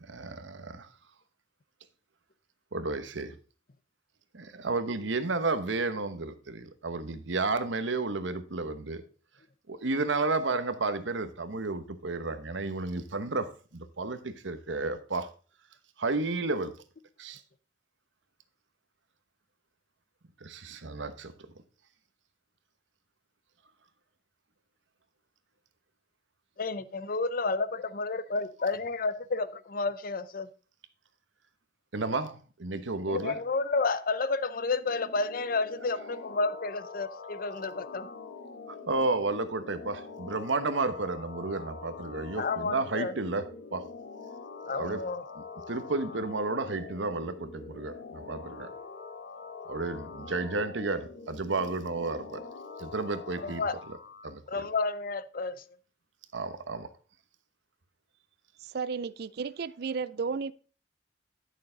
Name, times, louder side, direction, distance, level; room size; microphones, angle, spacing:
voice 1, 0.0-0.9 2.7-3.4 4.3-9.0 9.7-15.3 16.0-16.7 17.2-17.4 20.4-21.3 31.9-33.4 38.7-43.9 44.8-45.0 45.4-48.7 49.6-52.4 52.8-53.6 54.2-54.6 56.3-56.9, right 3 dB, 90° right, 1.0 m, -32 dB
voice 2, 26.6-30.5 33.1-38.1 42.4-43.1 44.7-45.2 53.4-53.8 54.5-55.6, left 3 dB, 50° left, 0.6 m, -31 dB
sound 1, 34.4-54.3, left 4 dB, 75° left, 1.3 m, -45 dB
voice 3, 58.6-60.5, right 5 dB, 60° right, 0.4 m, -33 dB
11.0 x 6.6 x 3.9 m
head